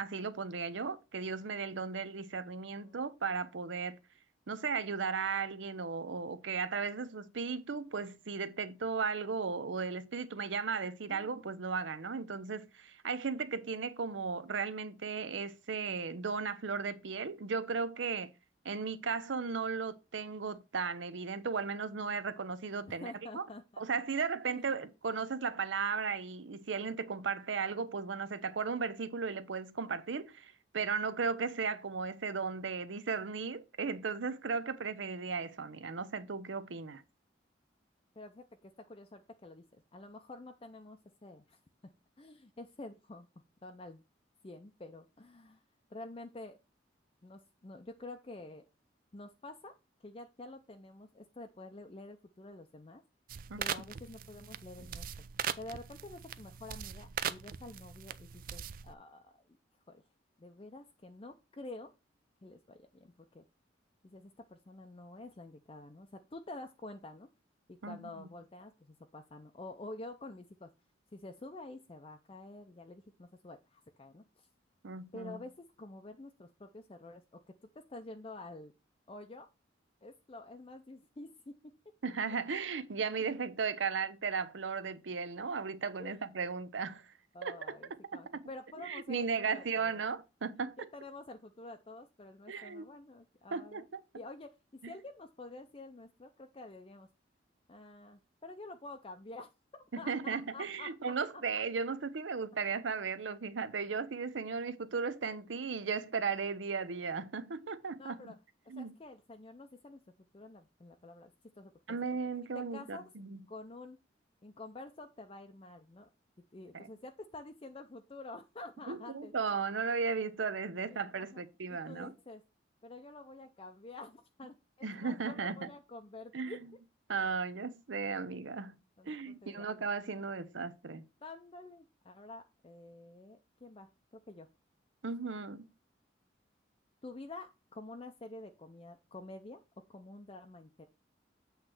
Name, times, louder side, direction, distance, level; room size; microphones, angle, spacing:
voice 1, 0.0-4.0 4.5-18.3 18.6-23.5 23.8-37.0 53.5-53.6 67.8-68.3 74.8-75.4 82.0-87.1 87.4-87.8 88.1-88.4 88.8-90.9 92.5-92.9 93.5-94.0 94.8-94.9 99.9-108.3 108.7-108.9 111.9-113.4 116.7-116.9 118.9-122.1 124.8-125.7 126.3-126.6 127.1-128.8 129.0-131.0 135.0-135.7, right 5 dB, 85° right, 0.7 m, -36 dB
voice 2, 2.4-3.1 11.1-11.3 22.8-23.8 24.5-24.7 38.2-39.6 39.9-43.3 43.6-44.0 44.4-45.6 45.9-46.6 47.2-48.6 49.1-49.7 50.0-53.0 53.6-55.1 55.6-59.3 59.9-60.0 60.4-61.9 62.4-63.4 64.0-67.3 67.7-70.7 71.1-74.5 75.1-77.4 77.9-78.7 79.1-79.5 80.0-81.5 86.0-86.2 87.3-90.0 90.6-93.8 94.1-94.5 94.8-97.1 97.7-100.9 108.0-108.4 108.8-110.0 110.3-112.0 112.5-113.0 113.5-114.0 114.4-116.1 116.5-119.3 120.9-121.4 121.7-122.4 122.8-126.6 129.0-129.7 130.3-130.5 131.2-133.9 134.3-134.5 137.0-139.6 139.9-140.9, left 2 dB, 30° left, 0.5 m, -49 dB
sound 1, 53.3-58.9, right 8 dB, 50° right, 0.4 m, -40 dB
8.0 x 3.2 x 5.9 m
head